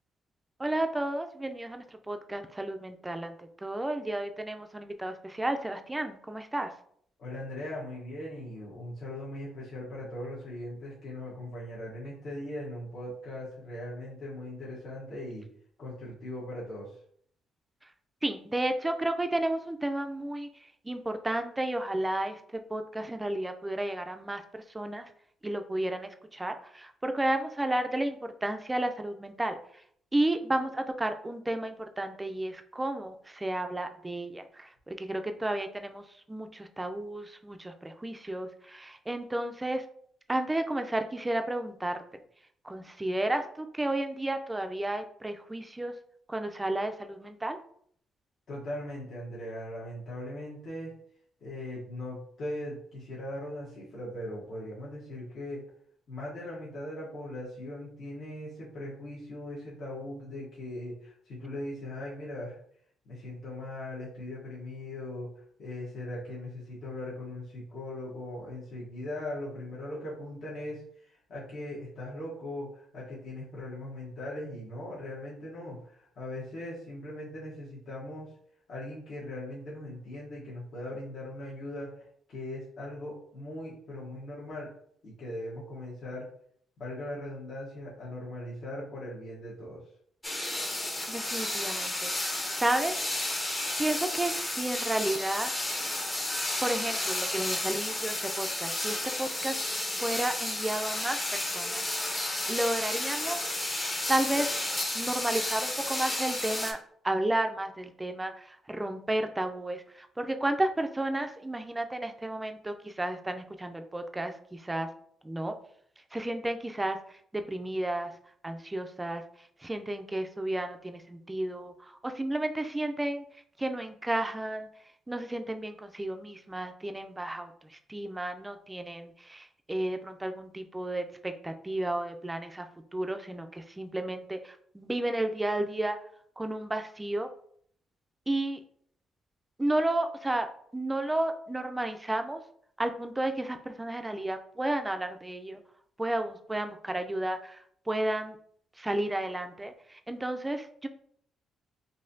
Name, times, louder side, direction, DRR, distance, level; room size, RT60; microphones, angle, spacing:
voice 1, 0.6-6.7 18.2-25.1 25.4-29.6 30.1-39.8 40.3-42.0 42.6-45.9 46.3-47.6 91.1-93.0 93.8-95.5 96.6-99.6 100.0-103.4 104.1-104.5 104.9-106.8 107.0-114.9 115.2-115.5 116.1-118.1 118.4-123.2 123.6-124.7 125.1-132.7 132.9-136.0 136.4-137.3 138.3-138.6 139.6-140.5 140.7-142.4 142.8-145.6 146.0-148.4 148.8-150.9, right 1 dB, 15° right, 7 dB, 0.4 m, -32 dB
voice 2, 7.2-15.5 15.8-17.0 48.5-50.9 51.4-55.6 56.1-62.6 63.0-78.3 78.7-84.7 85.0-86.3 86.8-89.8, left 1 dB, 60° left, -6 dB, 1.2 m, -39 dB
sound 1, 90.2-106.7, left 1 dB, 20° left, 0.7 m, -32 dB
4.0 x 2.7 x 2.6 m, 0.63 s
cardioid pair, 90°, 0 cm